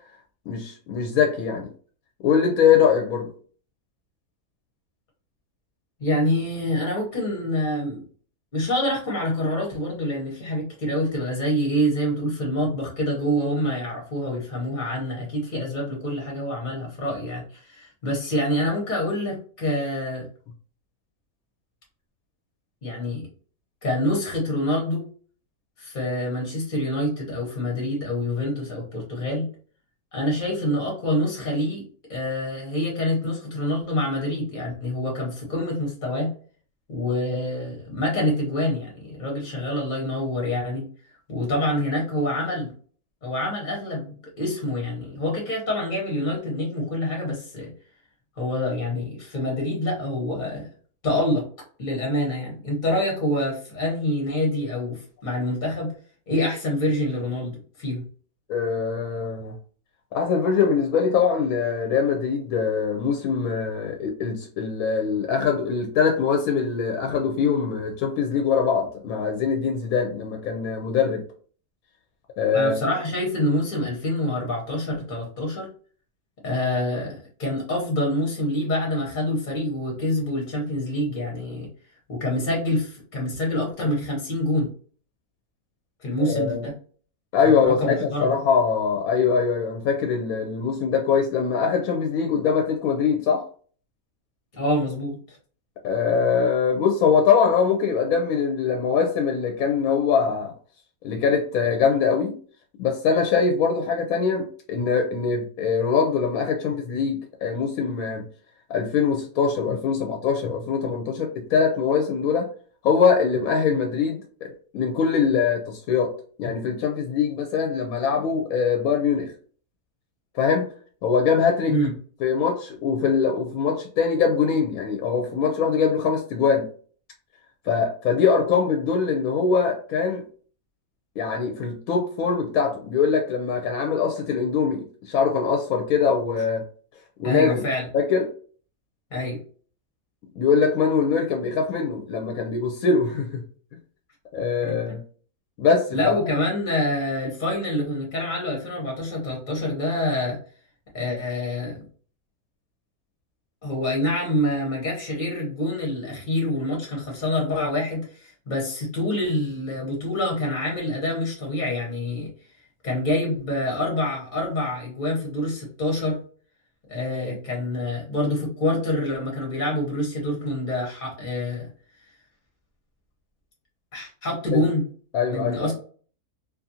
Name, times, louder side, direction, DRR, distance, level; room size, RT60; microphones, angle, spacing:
voice 1, 0.5-1.7 2.2-3.3 58.5-59.5 60.1-71.2 72.4-72.8 86.2-86.7 87.3-93.4 95.8-100.5 101.0-102.4 102.8-108.2 108.7-112.5 112.8-116.1 116.4-119.3 120.3-120.7 121.0-121.7 122.2-126.6 127.6-130.2 131.2-136.6 137.2-137.7 137.9-138.3 140.4-143.4 144.3-145.0 145.6-146.2 174.5-174.7 175.1-175.7, left 6 dB, 75° left, 3 dB, 1.0 m, -22 dB
voice 2, 6.0-8.0 8.5-20.3 22.8-23.3 23.8-25.0 25.8-29.5 30.1-31.8 32.1-36.3 36.9-40.9 41.3-42.7 43.2-47.7 48.4-50.7 51.0-51.4 51.8-55.9 56.3-57.5 57.8-58.0 72.5-75.7 76.4-81.7 82.1-84.7 86.0-86.7 87.4-88.3 94.5-95.4 121.7-121.9 137.2-137.9 139.1-139.4 144.6-144.9 145.9-150.4 150.9-151.8 153.6-162.3 162.8-166.2 166.9-171.7 173.9-174.8 175.3-175.7, left 1 dB, 40° left, -2 dB, 0.9 m, -26 dB
2.5 x 2.5 x 2.7 m, 0.43 s
omnidirectional pair, 1.6 m